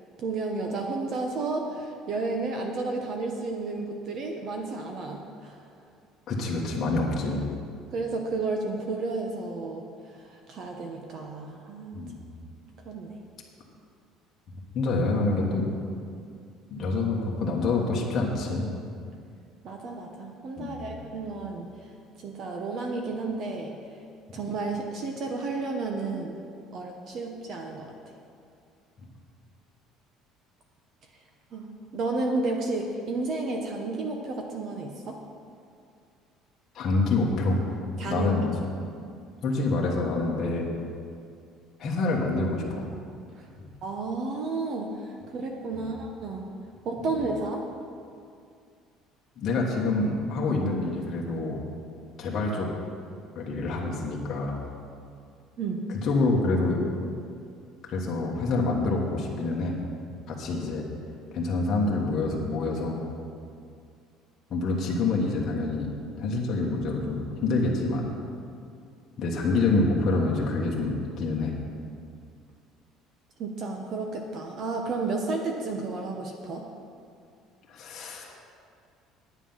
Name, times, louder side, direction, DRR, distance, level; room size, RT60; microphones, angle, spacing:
voice 1, 0.2-5.6 7.9-9.8 10.2-12.0 12.8-13.2 19.6-21.7 22.2-23.7 24.3-26.4 26.7-27.9 31.5-35.2 38.0-38.3 43.4-43.5 43.8-46.5 46.8-47.6 55.6-55.8 73.4-76.6, right 3 dB, 35° right, 2 dB, 0.9 m, -32 dB
voice 2, 6.3-7.5 11.9-12.3 14.7-15.6 16.7-18.7 20.6-20.9 36.7-37.6 38.0-38.5 39.4-40.7 41.8-42.8 45.7-45.9 47.0-47.1 49.4-51.6 52.2-52.7 53.3-54.6 55.9-56.8 57.8-59.8 60.3-60.9 61.3-63.1 64.5-65.9 66.2-68.1 69.2-71.6 77.7-78.3, left 3 dB, 35° left, -3 dB, 1.4 m, -27 dB
9.8 x 9.1 x 5.7 m, 2.4 s
cardioid pair, 175°, 0 cm